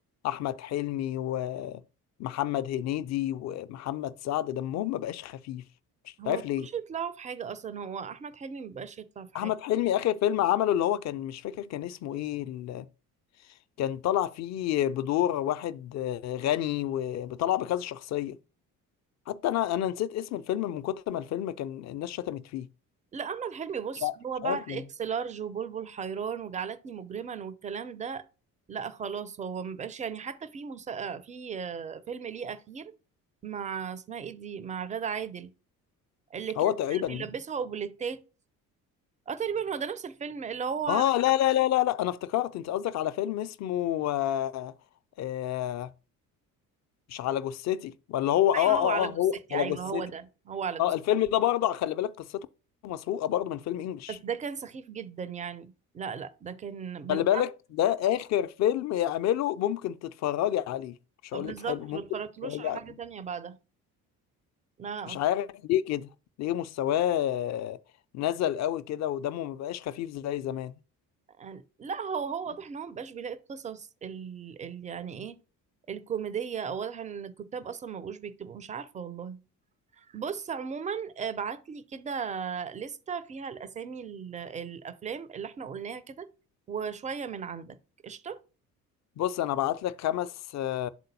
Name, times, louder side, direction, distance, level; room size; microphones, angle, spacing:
voice 1, 0.2-1.8 2.2-5.6 6.1-6.7 9.3-12.9 13.8-18.4 19.3-22.7 24.0-24.1 24.4-24.8 36.6-37.3 40.9-44.7 45.2-45.9 47.1-50.0 50.8-52.5 52.8-54.2 57.1-57.5 57.8-61.0 61.2-62.0 62.4-62.8 65.1-66.1 66.4-67.8 68.1-70.7 89.2-90.9, left 12 dB, 40° left, 0.4 m, -28 dB
voice 2, 6.2-9.5 23.1-28.2 28.7-32.9 33.4-35.5 36.3-38.2 39.3-41.1 48.5-49.1 49.5-50.8 54.1-57.2 61.3-63.6 64.8-65.2 71.4-75.4 75.9-79.4 80.0-86.3 86.7-87.8 88.0-88.4, right 6 dB, 15° right, 0.4 m, -36 dB
11.0 x 3.9 x 2.7 m
figure-of-eight pair, 50°, 46 cm